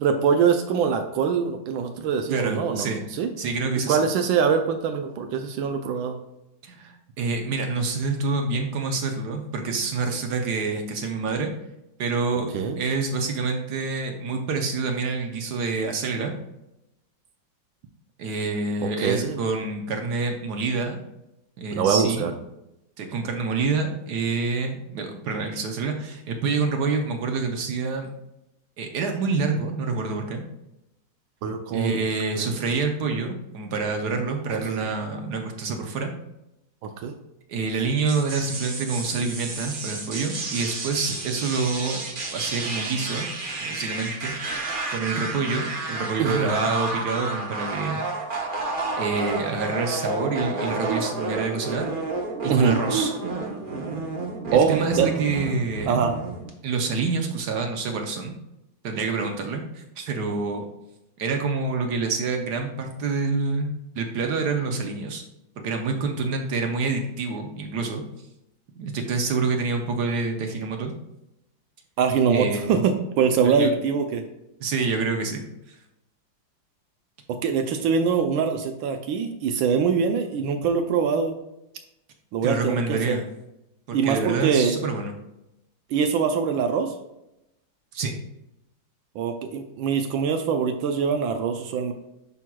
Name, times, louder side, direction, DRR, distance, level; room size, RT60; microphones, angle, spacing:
voice 1, 0.0-3.3 3.9-6.2 12.5-12.8 19.0-19.4 21.7-22.3 31.4-32.0 32.3-32.5 34.7-34.9 36.8-37.1 46.2-46.5 52.5-52.8 54.5-55.1 55.9-56.2 72.0-74.2 77.3-81.4 82.3-83.2 83.9-84.8 85.9-86.9 89.1-91.9, right 6 dB, 85° right, 5 dB, 1.4 m, -23 dB
voice 2, 2.3-3.0 3.4-4.0 6.6-11.5 12.0-12.5 12.8-16.3 18.2-21.0 21.6-22.3 23.0-28.1 28.8-30.4 31.7-36.1 37.5-42.0 42.3-43.3 43.6-44.3 44.9-48.0 49.0-51.9 52.4-53.1 54.5-56.0 56.6-58.3 58.8-60.7 61.2-63.7 64.0-65.2 65.6-68.0 68.8-70.9 72.3-72.8 73.4-73.7 74.6-75.4 75.7-75.8 82.4-83.2 83.9-85.1 87.9-88.1, right 4 dB, 65° right, 4 dB, 1.2 m, -27 dB
sound 1, 38.1-56.5, right 3 dB, 40° right, 0.7 m, -31 dB
10.5 x 4.5 x 2.3 m, 0.88 s
omnidirectional pair, 2.1 m